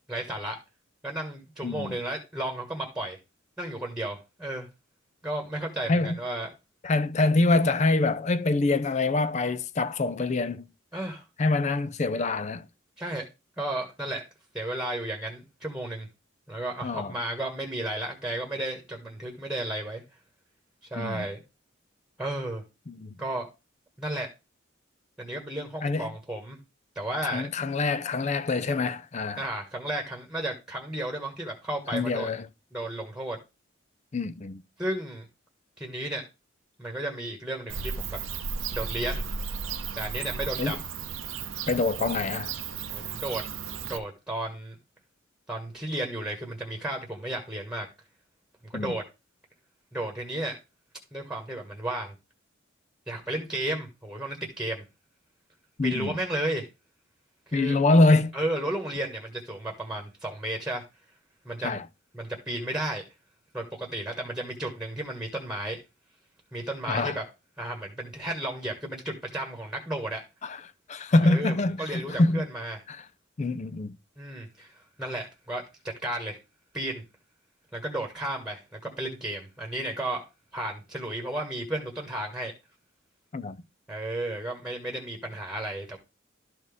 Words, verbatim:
ไร้สาระก็นั่งชั่วโมงหนึ่งแล้วลองเขาก็มาปล่อยนั่งอยู่คนเดียว เออ ก็ไม่เข้าใจเหมือนกันว่าแทนแทนที่ว่าจะให้แบบเอ้ยไปเรียนอะไรว่าไปจับส่งไปเรียน เออ ให้มานั่งเสียเวลานะใช่ ก็นั่นแหละ เสียเวลาอยู่อย่างนั้นชั่วโมงหนึ่งแล้วก็ออกมาก็ไม่มีอะไรละแกก็ไม่ได้จดบันทึกไม่ได้อะไรไว้ ใช่ เออ ก็นั่นแหละอันนี้ก็เป็นเรื่องห้องของผม แต่ว่าครั้งครั้งแรกครั้งแรกเลยใช่ไหมอ่าอ่า ครั้งแรกครั้งน่าจะครั้งเดียวด้วยมั้งที่แบบเข้าไปมาโดนโดนลงโทษ อืมซึ่งทีนี้เนี่ย มันก็จะมีอีกเรื่องหนึ่งที่ผมแบบโดนเลี้ยงแต่อันนี้เนี่ยไม่โดนจับไปโดดตอนไหนอ่ะโดดโดดตอนตอนที่เรียนอยู่เลยคือมันจะมีคาบที่ผมไม่อยากเรียนมาก ผมก็โดด โดดทีนี้เนี่ยด้วยความที่แบบมันว่าง อยากไปเล่นเกมโอ้โหช่วงนั้นติดเกมปีนรั้วแม่งเลยปีนรั้วเลยเออรั้วโรงเรียนเนี่ยมันจะสูงแบบประมาณสองเมตรใช่มันจะมันจะปีนไม่ได้โดยปกติแล้วแต่มันจะมีจุดหนึ่งที่มันมีต้นไม้ มีต้นไม้ที่แบบอ่าเหมือนเป็นแท่นรองเหยียบคือเป็นจุดประจำของนักโดดอ่ะเออผมก็เรียนรู้จากเพื่อนมา อืมอืมอืมนั่นแหละก็จัดการเลย ปีน แล้วก็โดดข้ามไป แล้วก็ไปเล่นเกม อันนี้เนี่ยก็ผ่านฉลุยเพราะว่ามีเพื่อนดูต้นทางให้ เออ ก็ไม่ไม่ได้มีปัญหาอะไรแต่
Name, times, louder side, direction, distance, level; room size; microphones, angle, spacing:
voice 1, 0.1-0.6 1.0-3.2 3.6-4.7 5.2-6.5 10.9-11.2 13.0-13.2 13.6-14.2 14.5-16.1 16.5-20.0 20.9-21.4 22.2-22.6 23.2-23.5 24.0-24.3 25.2-26.6 26.9-27.5 29.4-32.4 32.7-33.4 34.8-35.3 35.8-36.2 36.8-38.2 38.7-39.2 39.9-40.8 42.9-43.5 43.8-44.7 45.5-47.9 48.7-49.0 49.9-50.6 51.1-52.1 53.1-54.8 55.8-56.7 57.5-57.8 58.3-60.8 61.4-61.8 62.1-63.0 63.5-65.8 66.5-67.2 67.6-70.2 71.2-72.8 74.2-74.7 75.0-76.4 76.7-77.0 77.7-80.2 80.5-82.5 83.9-86.0, right 1 dB, 5° right, 1.5 m, -33 dB
voice 2, 1.6-2.0 5.9-6.2 6.8-10.7 11.4-12.7 16.8-17.1 21.0-21.2 22.9-23.1 25.8-26.1 27.2-29.4 31.9-32.5 34.1-34.6 40.6-40.8 41.7-42.5 48.7-48.9 55.8-56.2 57.5-58.3 61.6-61.9 66.9-67.1 70.4-70.6 70.9-72.4 72.9-73.0 73.4-74.0 83.3-83.6, left 2 dB, 35° left, 0.5 m, -25 dB
Bird / Cricket, 37.7-44.0, right 5 dB, 80° right, 0.8 m, -34 dB
12.0 x 4.4 x 3.6 m
head